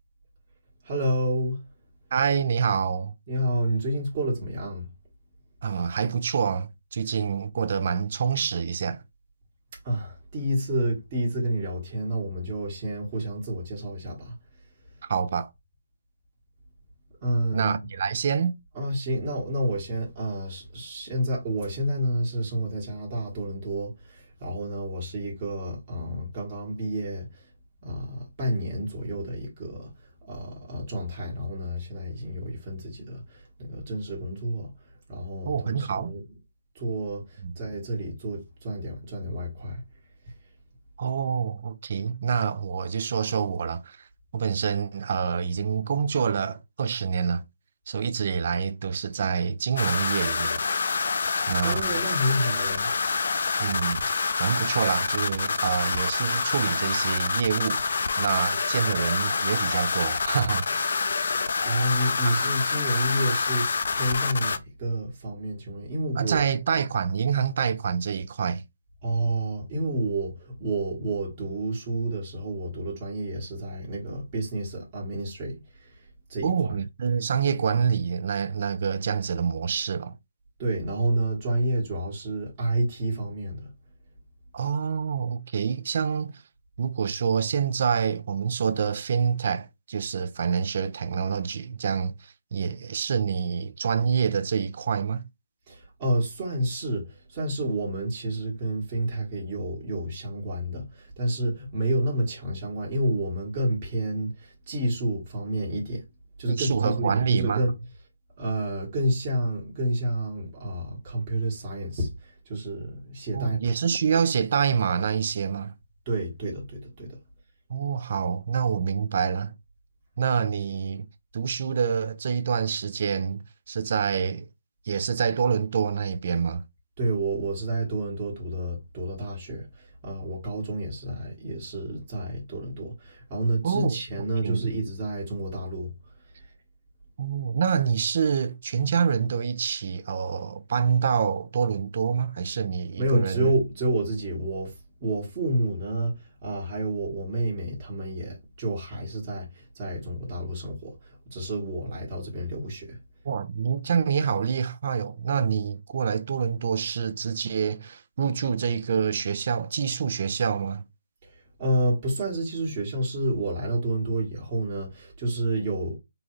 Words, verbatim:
Hello，嗨，你好，你好，你最近过得怎么样？啊、还不错哦，最近过得蛮充实一下。啊，第一次第一次跟你聊天，那我们就先互相自我介绍一下吧。好吧，嗯，那你来先。啊，行，那那我先啊，是现在我现在呢是生活在加拿大多伦多，然后呢，我是一个嗯刚刚毕业啊半年左右的一个呃呃状态，然后呢，现在已经有一份自己的那个正式工作，然后哦，同时呢很好。做在这里做赚点赚点外快。哦，OK，那我就说说我了。我本身呃已经工作了二十年了，所以一直以来都是在金融业里面。哦，那那很好。嗯，蛮不错啦，就是呃也是处理这些业务，那见的人也比较多，哈哈。然后你你是金融业是偏向哪一个方面？请问，因为啊，我在贷款、银行贷款这一块。哦，因为我我我读书的时候，我读的专业也是在那个 business administration 这一哦，块。你是商业管理那那个这样子的模式了。对，然后呢，专业主要是 I T 方面的。哦，OK，像如果说现在我们说的 FinTech 就是 Financial Technology，这样也是你专业的这一块吗？呃，算是算是我们其实跟 fintech 有有相关的，但是没有那么强相关，因为我们更偏技术方面一点，就是更技术和技术一点，就管理吗？是更呃更像更像啊、呃 computer science，就是写代哦，也码的。是需要写代码那一些吗？对对的对的对的。哦，好，那我明白了。那你读书的这一段时间是在也是在多伦多那一边吗？对，我我是在多伦多读的读的大学，啊、我高中也是在也是在多伦多，然后呢，之哦前呢就，OK，是一直在中国大陆。哦，那你是全家人都一起呃搬到多伦多吗？还是你一没有，只个人？有只有我自己，我我父母呢，啊、还有我我妹妹，他们也就还是在在中国大陆生活，只是我来到这边留学。哇，你这样你好厉害哦！那你过来多伦多是直接入住这个学校，寄宿学校吗？呃，不算是寄宿学校，是我来到多伦多以后呢，就是有。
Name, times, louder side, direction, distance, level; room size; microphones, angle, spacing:
voice 1, 0.8-1.6 3.3-4.9 9.8-14.3 17.2-17.8 18.7-27.5 27.8-29.9 30.2-34.7 35.1-36.2 36.7-39.8 51.6-52.9 61.6-66.4 69.0-76.5 80.6-83.7 95.7-106.1 106.4-107.7 108.4-113.8 116.1-117.2 127.0-135.9 136.3-136.5 143.0-144.7 145.0-153.0 161.3-166.0, right 1 dB, 25° right, 1.2 m, -29 dB
voice 2, 2.1-3.1 5.6-9.0 15.1-15.5 17.5-18.6 35.5-36.1 37.4-37.5 41.0-44.1 44.3-47.4 47.9-50.6 51.5-51.8 53.6-54.0 54.4-60.9 62.2-62.4 66.2-68.6 76.4-80.2 84.5-86.4 86.8-95.2 106.5-107.7 113.3-115.7 117.7-119.5 120.2-121.1 121.3-124.5 124.9-126.6 133.6-134.0 134.4-134.7 137.2-143.5 153.2-160.9, right 6 dB, 45° right, 0.4 m, -26 dB
sound 1, 49.8-64.6, left 4 dB, 60° left, 0.4 m, -27 dB
3.9 x 2.3 x 3.0 m
hypercardioid pair, 160°, 0 cm